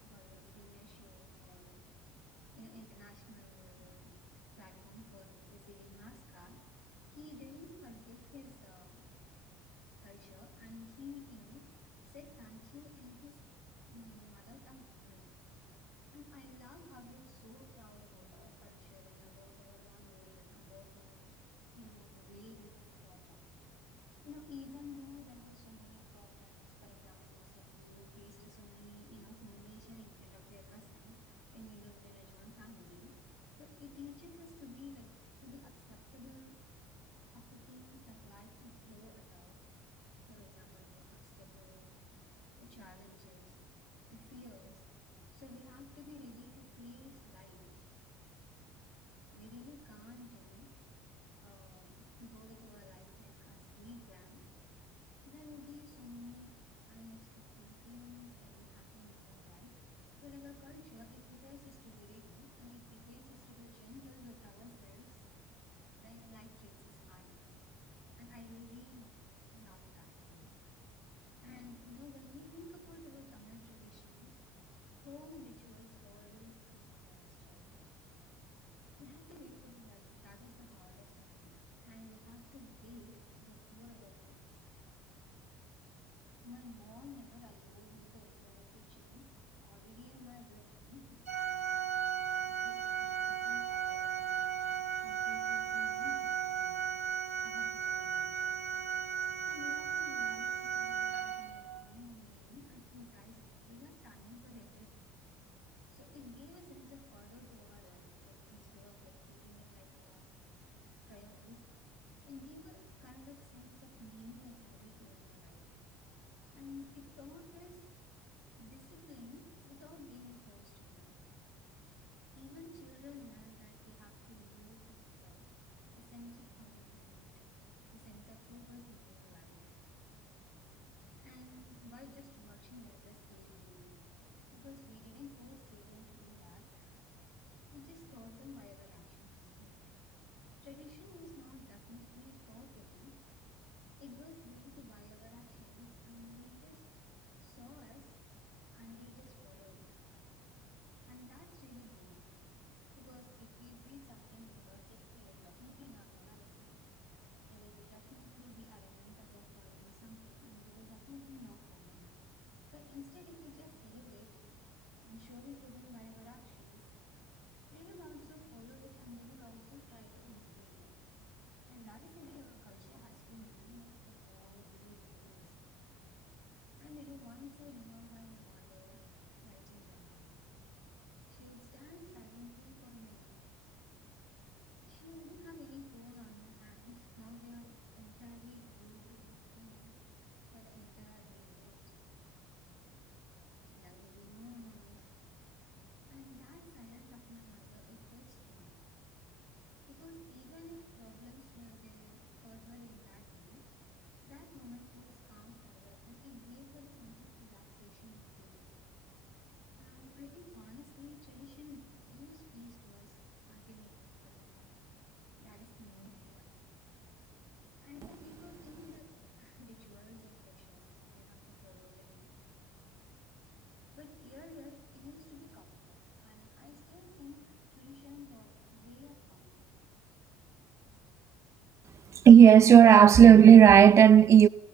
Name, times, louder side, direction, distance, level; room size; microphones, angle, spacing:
voice 1, 0.0-1.8 2.5-4.1 4.6-6.6 7.1-9.0 10.0-11.7 12.0-13.4 13.9-15.3 16.1-21.4 21.7-23.4 24.2-31.2 31.5-33.1 33.6-35.1 35.4-36.6 37.3-40.0 40.3-41.9 42.6-43.5 44.1-44.8 45.3-47.6 49.3-50.7 51.4-54.4 55.2-56.5 56.9-59.7 60.2-65.1 66.0-67.5 68.2-69.1 69.5-70.5 71.4-74.3 75.0-77.6 79.0-84.4 86.4-91.2 92.4-94.7 95.0-96.9 97.4-98.4 99.5-105.1 105.9-110.3 111.1-111.6 112.3-115.6 116.5-117.8 118.6-121.1 122.3-125.4 125.9-127.3 127.9-129.7 131.2-134.0 134.5-136.9 137.7-139.9 140.6-143.2 144.0-146.8 147.4-148.1 148.7-149.9 151.1-152.5 152.9-156.8 157.5-162.1 162.7-164.3 165.0-166.8 167.7-171.0 171.7-175.5 176.8-179.0 179.4-180.3 181.3-183.3 184.8-189.9 190.5-191.9 193.7-195.0 196.1-198.8 199.9-203.6 204.2-208.6 209.8-213.2 213.4-214.9 215.4-216.5 217.8-222.3 223.9-229.7 231.2-231.6, left 2 dB, 80° left, 7.7 m, -55 dB
Organ, 91.3-101.8, right 8 dB, 85° right, 1.5 m, -36 dB
voice 2, 232.1-234.5, right 8 dB, 35° right, 1.0 m, -14 dB
29.0 x 20.0 x 8.7 m
figure-of-eight pair, 60°, 8 cm